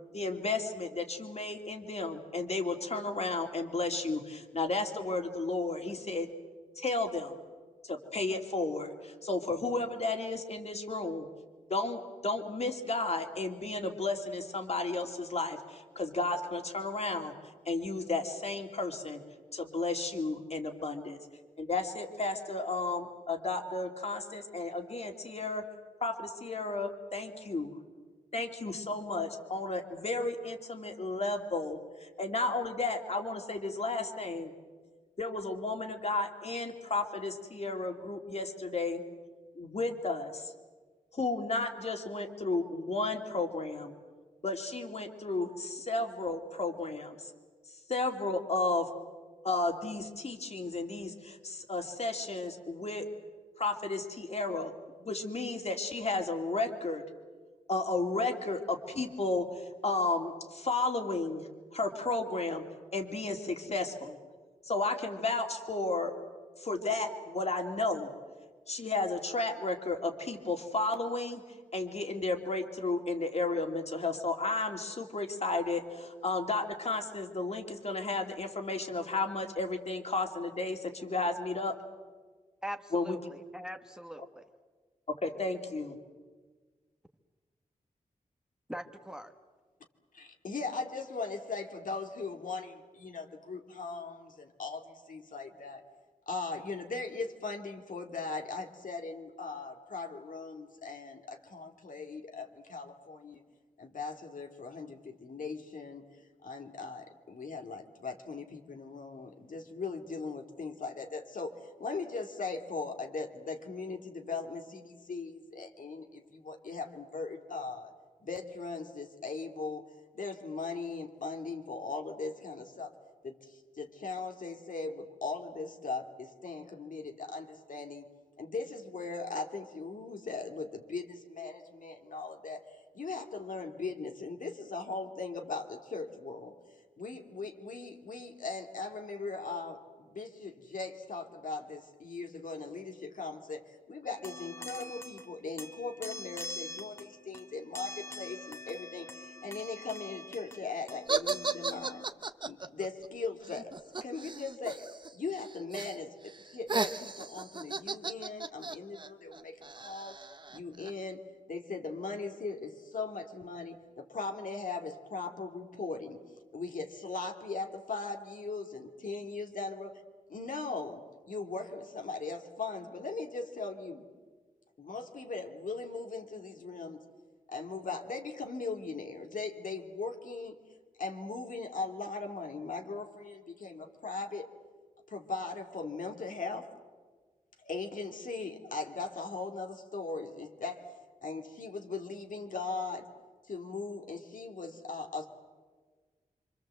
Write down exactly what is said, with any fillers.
the investment that you made in them, and they will turn around and bless you. Now that's the word of the Lord. He said, tell them to pay it forward. So for whoever that is in this room, don't don't miss God in being a blessing in somebody else's life, because God's going to turn around and use that same person to bless you in abundance. And that's it, Pastor um uh, Doctor Constance. And again, Tierra, Prophetess Tierra, thank you. Thank you so much on a very intimate level. And not only that, I want to say this last thing. There was a woman of God in Prophetess Tierra group yesterday with us who not just went through one program, but she went through several programs, several of uh, these teachings and these uh, sessions with Prophetess Tierra, which means that she has a record a, a record of people um, following her program and being successful. So I can vouch for for that. What I know, she has a track record of people following and getting their breakthrough in the area of mental health. So I'm super excited. Um, Doctor Constance, the link is going to have the information of how much everything costs in the days that you guys meet up. When we get, Absolutely. Absolutely. okay, thank you. Doctor Clark. Yeah, I just want to say for those who are wanting, you know, the group homes and all these things like that, uh, you know, there is funding for that. I've sat in uh, private rooms and a conclave up in California, ambassador for one hundred fifty Nation, and uh, we had like about twenty people in the room, just really dealing with things like that. That so let me just say for uh, the the community development C D Cs, and if you want, you have invert, uh, veterans, disabled. There's money and funding for all of this kind of stuff. The, the challenge, they said, with all of this stuff is staying committed to understanding. And this is where I think who's at with the business management and all of that. You have to learn business. And this is a whole thing about the church world. We, we, we, we, and I remember uh, Bishop Jakes talked about this years ago in a leadership conference. That we've got these incredible people in corporate America. They're doing these things in marketplace and everything. And then they come into the church and act like they lose their mind. Their skill sets. Can we just say, you have to manage, get people onto the U N. I'm in this room, they were making calls. U N, they said the money is here, is so much money. The problem they have is proper reporting. We get sloppy after five years and ten years down the road. No, you're working with somebody else's funds. But let me just tell you, most people that really move into these realms and move out, they become millionaires. They they working and moving a lot of money. My girlfriend became a private provider for mental health agency. I, that's a whole nother story. That, and she was believing God to move, and she was uh, a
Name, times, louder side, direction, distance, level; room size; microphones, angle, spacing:
voice 1, 0.1-6.3 6.8-7.3 7.8-11.3 11.7-17.3 17.6-19.2 19.5-21.2 21.6-25.6 26.0-27.7 28.3-34.5 35.2-39.0 39.6-40.5 41.1-43.9 44.4-47.3 47.9-48.9 49.4-53.0 53.6-54.7 55.0-57.0 57.7-61.4 61.7-62.6 62.9-64.2 64.6-66.1 66.6-68.1 68.7-71.4 71.7-81.7 82.9-83.2 85.2-85.9, left 3 dB, 50° left, 3.1 m, -33 dB
voice 2, 82.6-84.4 88.7-89.3, equal, 5° right, 1.5 m, -42 dB
voice 3, 90.1-95.8 96.3-103.4 103.8-106.1 106.4-111.5 111.8-117.9 118.2-119.8 120.1-122.9 123.2-128.0 128.4-132.6 132.9-136.5 137.0-152.1 152.4-153.7 154.0-154.9 155.1-160.2 160.5-161.2 161.5-166.2 166.5-169.9 170.3-174.0 174.8-177.0 177.5-180.6 181.0-184.4 185.1-186.7 187.6-190.9 191.2-193.1 193.5-195.3, left 4 dB, 75° left, 2.5 m, -39 dB
sound 1, 144.1-145.3 145.6-152.0, left 2 dB, 20° left, 1.8 m, -45 dB
sound 2, 151.1-155.1 155.3-156.0 156.3-160.9, right 4 dB, 35° right, 1.1 m, -35 dB
27.5 x 25.0 x 7.8 m
wide cardioid pair, 80°, 14 cm